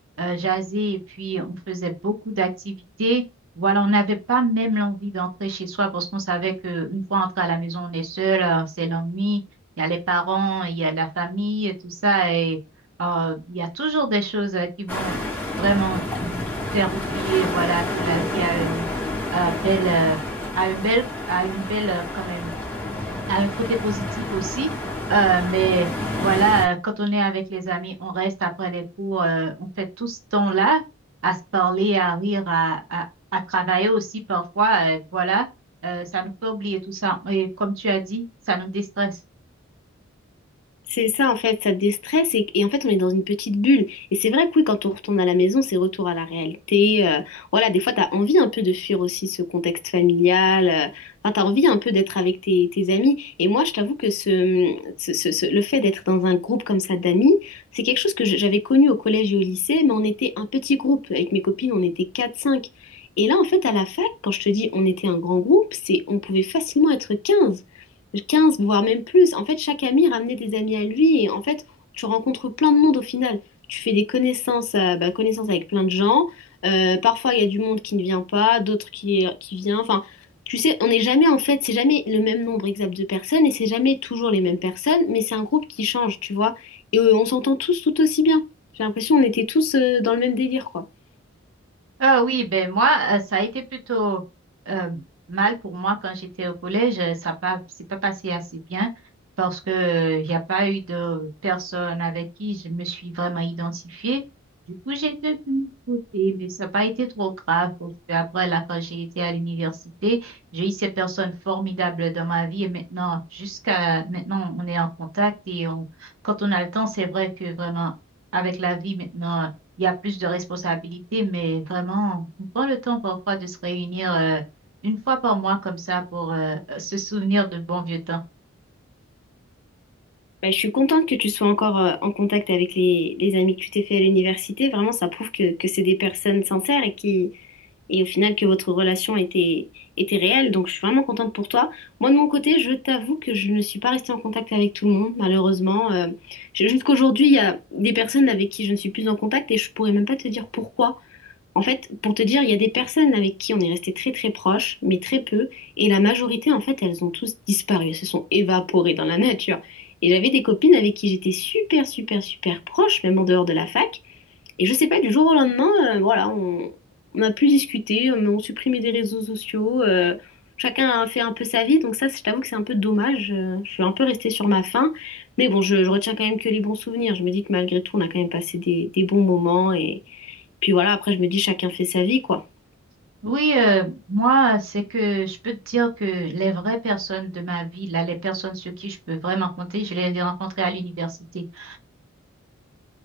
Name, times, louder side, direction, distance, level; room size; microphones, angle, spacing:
voice 1, 0.2-2.7 3.0-3.2 3.6-9.4 9.8-12.6 13.0-15.2 15.6-16.4 16.7-18.9 19.3-20.2 20.6-22.5 23.3-24.0 24.3-24.7 25.1-25.9 26.2-30.8 31.2-33.1 33.3-35.5 35.8-39.1 92.0-94.2 94.7-95.0 95.3-97.6 97.9-98.9 99.4-104.2 104.9-109.7 110.0-117.9 118.3-119.5 119.8-122.3 122.5-124.4 124.8-128.2 183.2-191.8, right 3 dB, 70° right, 0.7 m, -24 dB
sound 1, 14.9-26.6, left 1 dB, 10° left, 0.7 m, -29 dB
voice 2, 40.9-62.6 62.9-67.6 68.3-71.6 72.0-73.4 73.7-76.3 76.6-80.1 80.5-88.4 88.7-90.8 130.4-137.3 137.9-150.9 151.6-151.8 152.0-163.9 164.6-166.7 167.1-170.2 170.6-182.4, left 4 dB, 80° left, 0.4 m, -20 dB
3.7 x 2.0 x 3.4 m
head